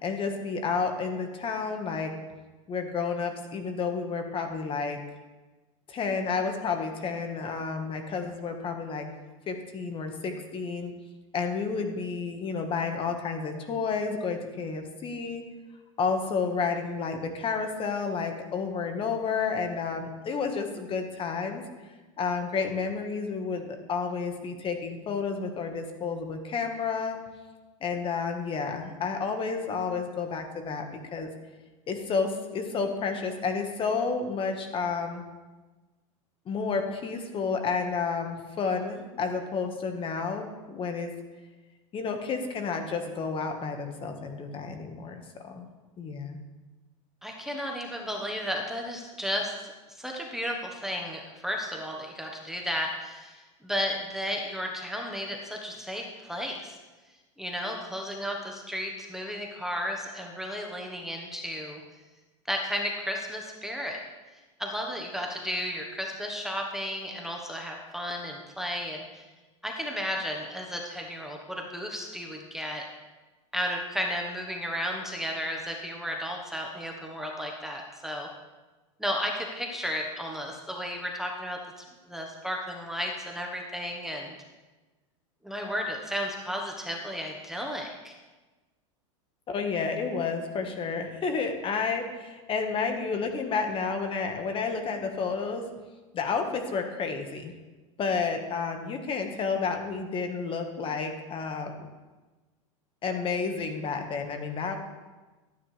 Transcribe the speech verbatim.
and just be out in the town. Like, we're grown-ups, even though we were probably like ten. I was probably ten. Um, my cousins were probably like fifteen or sixteen. And we would be, you know, buying all kinds of toys, going to K F C, also riding like the carousel, like over and over. And um, it was just good times, um, great memories. We would always be taking photos with our disposable camera. And um, yeah, I always, always go back to that because it's so it's so precious and it's so much um, more peaceful and um, fun as opposed to now when it's, you know, kids cannot just go out by themselves and do that anymore. So yeah. I cannot even believe that. That is just such a beautiful thing, first of all, that you got to do that, but that your town made it such a safe place. You know, closing off the streets, moving the cars, and really leaning into that kind of Christmas spirit. I love that you got to do your Christmas shopping and also have fun and play. And I can imagine as a ten year old what a boost you would get out of kind of moving around together as if you were adults out in the open world like that. So, no, I could picture it almost the way you were talking about the, s- the sparkling lights and everything. And my word, it sounds positively idyllic. Oh yeah, it was for sure. I and mind you, looking back now, when I when I look at the photos, the outfits were crazy, but um, you can't tell that we didn't look like um, amazing back then. I mean, that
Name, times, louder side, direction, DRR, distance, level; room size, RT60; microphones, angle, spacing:
voice 1, 0.0-2.1 2.7-5.0 5.9-9.1 9.5-10.9 11.3-15.4 16.0-21.6 22.2-27.2 27.8-31.3 31.9-35.2 36.4-41.1 41.9-45.7 46.0-46.4 89.5-95.6 96.1-97.5 98.0-101.7 103.0-104.8, left 5 dB, 30° left, 5 dB, 1.5 m, -31 dB
voice 2, 47.2-56.8 57.4-61.8 62.5-64.0 64.3-69.3 69.6-72.8 73.5-78.3 79.0-84.3 85.4-88.1, equal, ahead, 1 dB, 1.2 m, -33 dB
13.5 x 9.6 x 3.4 m, 1.2 s
supercardioid pair, 115°, 17 cm